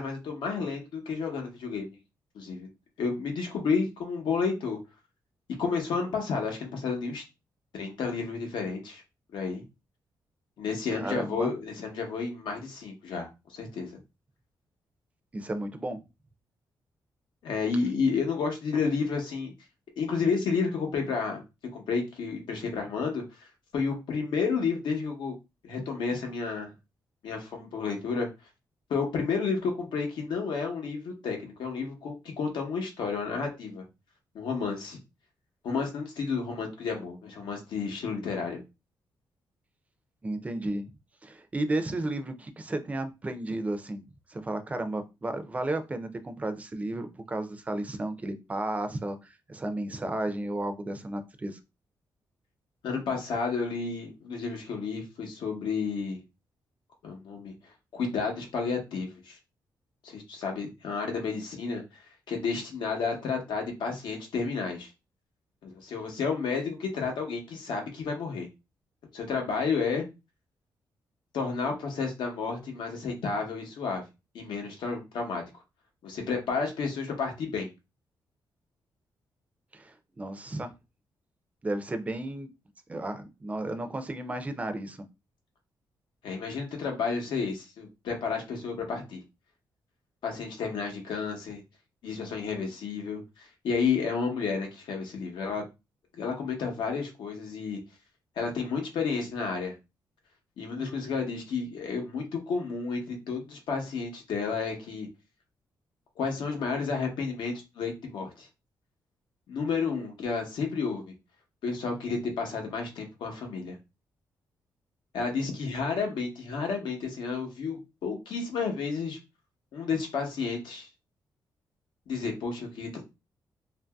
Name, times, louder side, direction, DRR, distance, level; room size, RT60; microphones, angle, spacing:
voice 1, 0.0-2.0 2.3-2.7 3.0-4.8 5.6-7.2 7.7-9.0 9.3-9.6 10.6-14.0 17.4-19.5 20.0-21.4 21.7-23.2 23.7-25.3 25.6-26.7 27.2-28.3 28.9-33.8 34.3-35.0 35.6-38.6 52.8-56.2 57.0-57.5 57.9-59.4 60.0-61.8 62.3-64.9 65.6-68.5 69.1-70.0 71.3-74.0 74.3-75.4 76.0-77.7 86.2-89.2 90.2-91.6 92.0-95.6 96.2-97.8 98.4-99.7 100.6-105.1 106.2-108.5 109.5-111.1 111.6-113.8 115.1-119.2 119.7-120.9 122.1-123.0, left 5 dB, 85° left, 2 dB, 0.9 m, -31 dB
voice 2, 10.9-11.5 15.3-16.0 40.2-40.8 41.2-44.0 44.3-51.6 79.7-80.7 81.6-82.5 82.9-85.0, right 1 dB, 20° right, 8 dB, 0.4 m, -33 dB
2.8 x 2.6 x 2.2 m, 0.25 s
wide cardioid pair, 140°, 8 cm